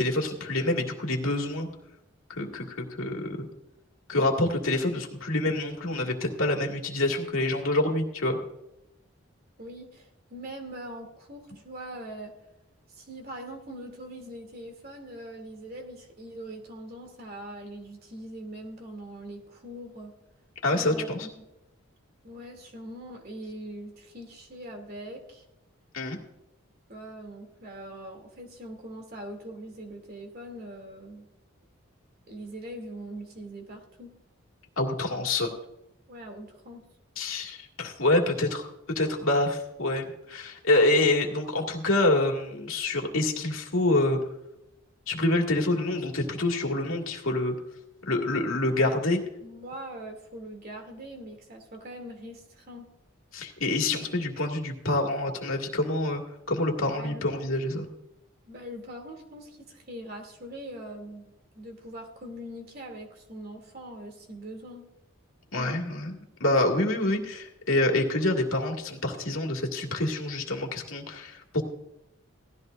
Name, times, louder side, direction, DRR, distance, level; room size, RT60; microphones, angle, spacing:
voice 1, 0.0-1.7 2.3-3.5 4.1-8.4 20.6-21.3 25.9-26.2 34.8-35.5 37.2-44.2 45.1-47.5 48.0-49.2 53.3-56.2 56.5-57.9 65.5-71.6, left 2 dB, 75° left, 1 dB, 2.3 m, -26 dB
voice 2, 9.6-12.3 12.9-20.1 20.7-21.5 22.2-25.4 26.9-31.3 32.3-34.1 36.1-36.9 48.8-49.0 49.4-52.9 57.0-57.3 58.5-64.8 65.5-65.8, right 1 dB, 45° right, 2 dB, 2.8 m, -42 dB
18.0 x 14.0 x 2.6 m, 0.90 s
head